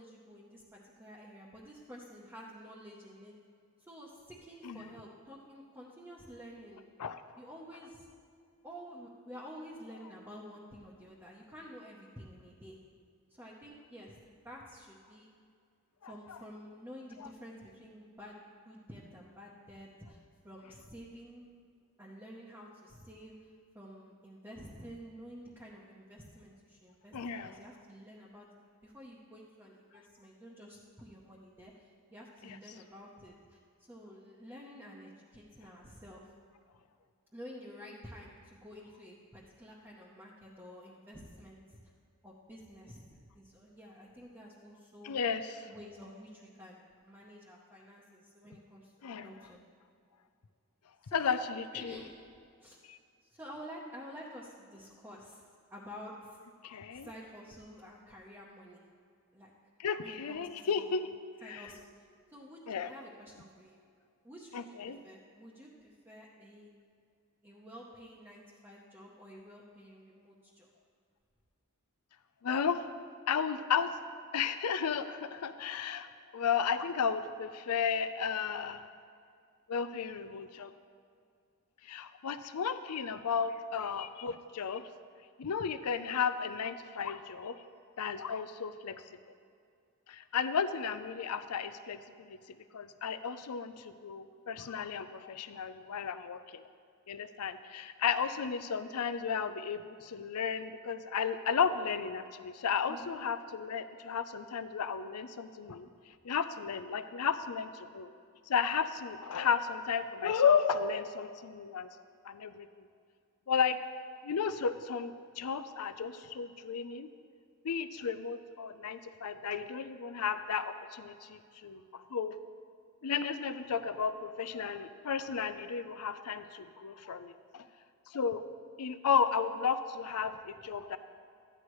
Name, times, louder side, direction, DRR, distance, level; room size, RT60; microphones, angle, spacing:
voice 1, 0.0-3.3 3.9-6.8 7.4-8.1 8.6-12.8 13.3-15.3 16.0-18.4 18.6-20.2 20.4-21.4 22.0-28.5 28.8-33.6 33.9-36.3 37.3-41.8 42.2-45.1 45.7-49.6 51.0-51.3 51.7-52.1 52.6-52.8 53.2-55.4 55.7-56.4 56.7-58.8 59.3-59.5 60.0-60.9 61.4-61.9 62.3-63.8 64.2-66.7 67.4-70.7 102.9-103.3 130.2-130.4, equal, 10° right, -6 dB, 0.9 m, -50 dB
voice 2, 27.1-27.5 32.4-32.6 45.0-45.7 49.0-49.3 51.1-52.0 52.9-53.0 56.6-57.1 59.8-61.2 61.5-61.7 62.7-62.9 64.5-65.0 72.4-72.8 73.3-78.9 79.7-80.7 81.8-84.8 85.4-87.6 88.0-89.0 90.1-92.4 92.7-96.6 97.1-105.9 106.2-108.1 108.5-111.9 112.2-112.7 113.5-113.8 114.2-117.1 117.6-122.3 123.0-127.6 128.1-128.4 128.8-131.0, left 6 dB, 90° left, 11 dB, 0.5 m, -33 dB
13.0 x 9.9 x 3.1 m, 2.3 s
head